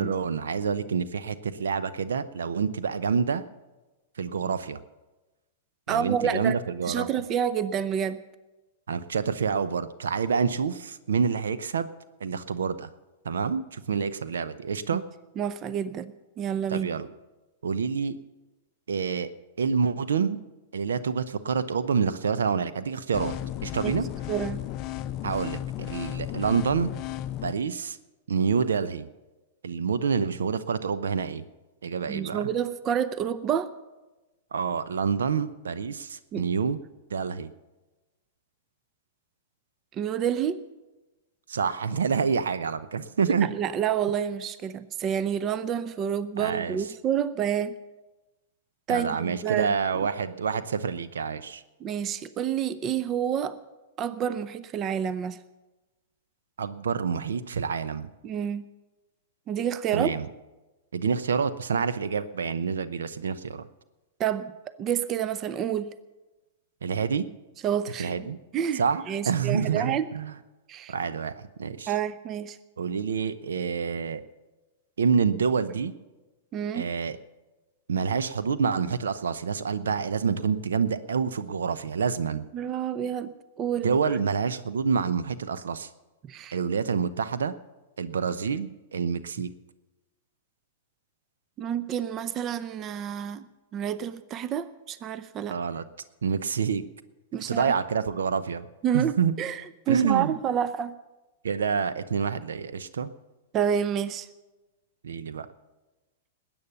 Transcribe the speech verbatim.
رون، عايز اقول لك ان في حته لعبه كده لو انت بقى جامده في الجغرافيا. لو اه، انت لا ده جامده في أنا شاطرة الجغرافيا. فيها جدا بجد. انا كنت شاطر فيها قوي برضه. تعالي بقى نشوف مين اللي هيكسب الاختبار ده. تمام، شوف مين اللي هيكسب اللعبه دي. قشطه. موافقة جدا، يلا طب بينا. يلا قولي لي، ايه إيه المدن اللي لا توجد في قاره اوروبا؟ من الاختيارات انا هقولها لك، هديك اختيارات. قشطه ماشي، بينا. اختارها. هقول لك ال- لندن، باريس، نيو دلهي. المدن اللي مش موجوده في قاره اوروبا هنا ايه؟ الاجابه ايه مش موجودة بقى؟ في قارة أوروبا. اه، لندن، باريس، نيو دلهي. نيو دلهي. صح. انت لا اي حاجه على فكره. لا لا لا والله مش كده، بس يعني لندن في أوروبا وباريس عايش. في أوروبا يعني. جدع، طيب ماشي آه، كده. واحد واحد صفر ليك يا عايش. ماشي، قولي ايه هو أكبر محيط في العالم مثلا. اكبر محيط في العالم. امم اديك اختيارات. تمام، اديني اختيارات، بس انا عارف الاجابه يعني بنسبه كبيره، بس اديني اختيارات. طب جس كده مثلا، قول. الهادي. شاطر. مش الهادي؟ صح. ماشي كده، واحد واحد. واحد واحد ماشي. اه ماشي. قولي لي، آه، ايه من الدول دي امم آه، ملهاش حدود مع المحيط الاطلسي؟ ده سؤال بقى لازم تكون انت جامده قوي في الجغرافيا، لازما. برافو ابيض، قول. دول ملهاش حدود مع المحيط الاطلسي: الولايات المتحده، البرازيل، المكسيك. ممكن مثلا آه، الولايات المتحدة، مش عارفة، لا. غلط، المكسيك. مش كنت ضايعه عارفة. كده في الجغرافيا. مش عارفة، لا. كده اتنين واحد ليا. قشطه. تمام ماشي. ليه لي بقى.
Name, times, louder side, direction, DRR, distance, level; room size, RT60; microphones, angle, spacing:
voice 1, 0.0-3.4 4.2-4.8 5.9-7.1 8.9-11.9 12.2-12.9 13.2-15.0 16.7-17.1 17.6-18.2 18.9-19.3 19.6-20.4 20.7-23.3 23.6-24.0 25.2-25.6 25.9-26.9 27.4-28.0 28.3-29.1 29.6-31.4 31.8-32.4 34.5-36.8 37.1-37.5 41.5-43.5 46.4-46.8 48.9-51.6 56.6-58.1 59.9-60.3 60.9-63.7 66.8-67.2 68.0-68.4 68.8-70.3 70.9-71.9 72.8-74.2 75.0-75.9 76.7-77.2 77.9-82.5 83.8-85.9 86.5-87.5 88.0-89.5 95.5-95.8 96.2-96.8 97.5-98.7 98.9-99.3 99.9-100.3 101.4-103.1 105.0-105.5, right 6 dB, 70° right, 13 dB, 0.7 m, -27 dB
voice 2, 5.9-6.6 6.9-8.2 14.9-15.0 15.4-16.9 23.8-23.9 24.3-24.6 32.1-33.7 36.3-36.5 39.9-40.6 43.4-47.8 48.9-50.1 51.8-53.6 54.0-55.4 58.2-58.6 59.5-60.1 64.2-64.5 64.8-65.9 67.6-68.3 68.5-68.8 69.1-70.1 70.7-70.9 71.9-72.6 76.5-76.9 82.5-84.2 86.3-86.6 91.6-93.5 93.7-95.6 97.3-97.7 98.8-101.0 103.5-104.3, right 9 dB, 30° right, 15 dB, 0.6 m, -28 dB
sound 1, 23.1-27.5, left 13 dB, 35° left, 0.6 m, -34 dB
20.0 x 8.8 x 6.9 m, 1.1 s
figure-of-eight pair, 100°, 0 cm